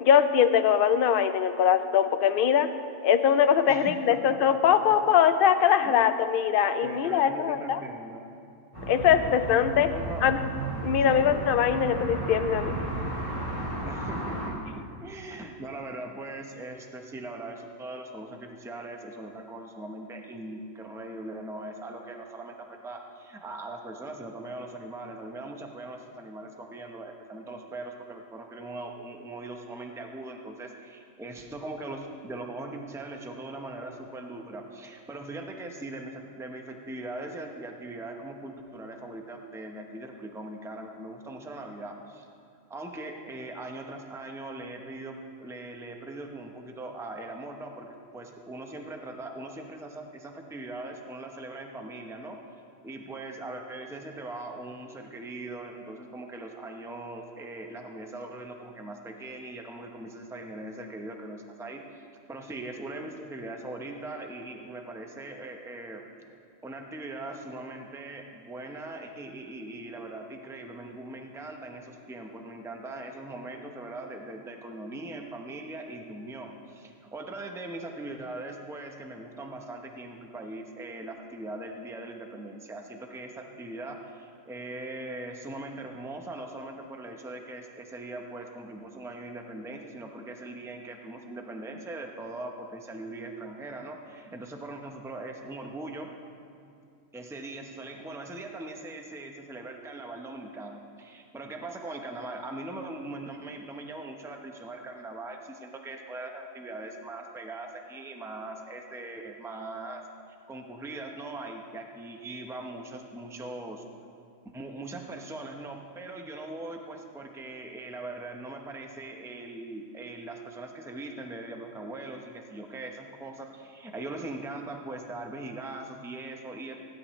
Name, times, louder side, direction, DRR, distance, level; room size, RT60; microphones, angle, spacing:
voice 1, 0.0-2.7 3.0-7.8 8.9-9.9 10.2-10.4 10.8-12.8, left 8 dB, 70° left, 9 dB, 0.5 m, -22 dB
voice 2, 3.7-5.0 5.8-6.4 6.8-8.3 9.8-10.3 11.0-11.4 13.9-42.3 42.7-66.0 66.6-96.1 97.1-110.0 110.5-113.8 114.4-126.8, right 2 dB, 5° right, 3 dB, 0.4 m, -40 dB
sound 1, 8.7-14.5, right 1 dB, 20° right, 2.2 m, -33 dB
16.0 x 10.0 x 3.1 m, 2.5 s
omnidirectional pair, 1.5 m